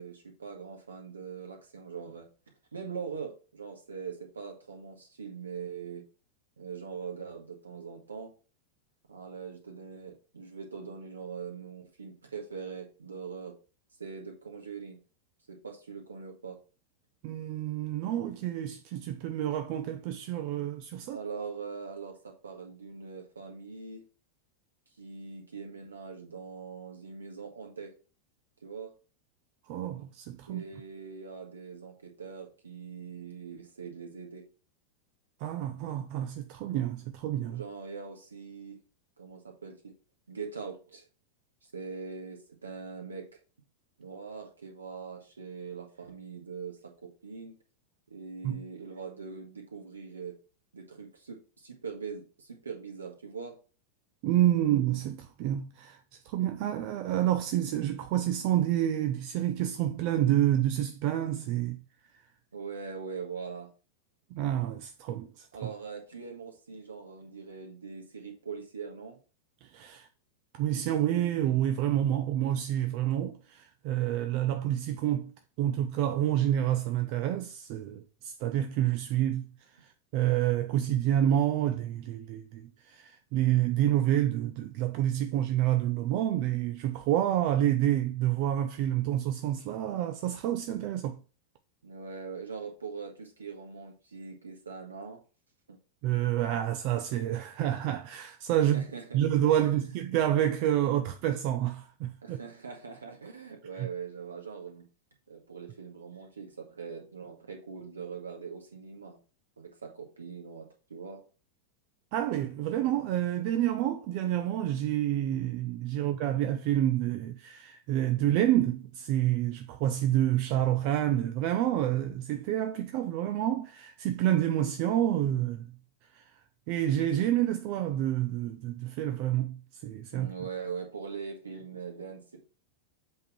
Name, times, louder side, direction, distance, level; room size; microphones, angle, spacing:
voice 1, 0.0-2.3 2.7-6.0 6.6-8.3 9.1-13.6 14.0-15.0 15.5-16.6 21.0-24.0 25.0-27.9 28.6-28.9 30.5-34.5 37.5-38.8 39.2-39.9 40.3-41.1 41.7-43.4 44.0-47.5 48.1-50.4 50.7-53.6 62.5-63.7 65.5-69.2 91.8-95.2 95.7-95.8 98.6-99.2 99.6-99.9 102.2-104.9 105.3-109.2 109.6-111.2 130.1-132.4, right 5 dB, 75° right, 1.8 m, -42 dB
voice 2, 17.2-21.2 29.7-30.6 35.4-37.6 48.4-48.6 54.2-56.0 56.2-61.8 64.3-65.7 69.6-70.1 70.5-91.2 96.0-98.9 99.1-102.4 103.8-103.9 112.1-125.7 126.1-126.3 126.7-130.3, right 12 dB, 45° right, 0.6 m, -28 dB
7.9 x 3.8 x 4.6 m
figure-of-eight pair, 90°, 0 cm